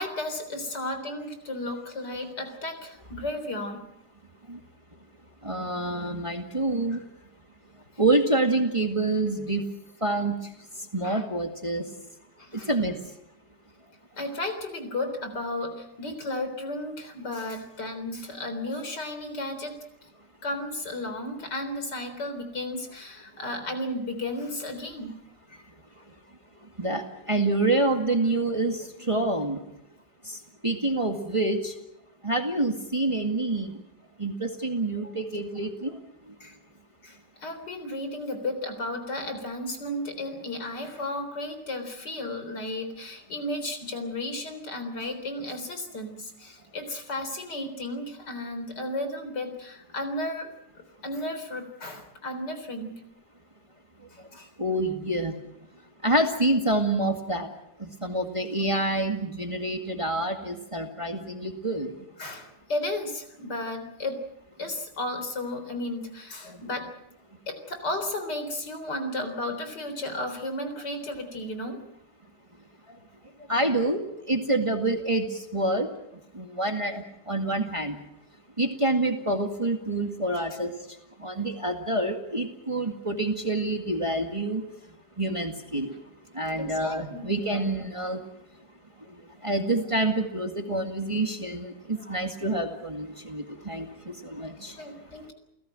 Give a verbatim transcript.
This is starting to look like a tech graveyard. Uh, mine too. Old charging cables, defunct smartwatches. It's a mess. I try to be good about decluttering, but then a new shiny gadget comes along and the cycle begins, uh, I mean, begins again. The allure of the new is strong. Speaking of which, have you seen any interesting new tech lately? I've been reading a bit about the advancement in A I for creative field like image generation and writing assistance. It's fascinating and a little bit unner- unnerv- unnerving. Oh, yeah. I have seen some of that. Some of the A I generated art is surprisingly good. It is, but it is also, I mean, but it also makes you wonder about the future of human creativity, you know? I do. It's a double-edged sword. One on one hand, it can be a powerful tool for artists. On the other, it could potentially devalue human skill. And uh, Exactly. we can, uh, at this time, to close the conversation. It's nice to have a conversation with you. Thank you so much. Sure. Thank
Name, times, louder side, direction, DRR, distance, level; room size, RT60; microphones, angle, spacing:
voice 1, 0.0-3.9 11.0-11.2 12.4-12.7 14.1-19.8 20.4-25.2 25.5-25.6 35.0-35.1 36.4-36.6 37.0-50.5 51.0-53.0 54.1-54.5 62.2-64.3 64.6-66.9 67.5-71.8 86.6-87.3 94.3-95.3, left 1 dB, 75° left, 8 dB, 4.4 m, -34 dB
voice 2, 5.4-7.0 8.0-9.6 10.0-10.4 10.9-11.9 12.5-12.9 26.8-29.6 30.3-30.4 30.6-31.7 32.2-33.7 34.2-35.9 54.6-55.3 56.0-57.5 57.8-61.9 66.5-66.6 73.5-74.0 74.3-75.9 76.3-78.0 78.6-80.7 81.2-84.6 85.2-85.9 86.3-88.2 89.4-94.7, right 2 dB, 20° right, 4 dB, 2.0 m, -27 dB
29.5 x 16.5 x 7.7 m, 0.83 s
omnidirectional pair, 1.9 m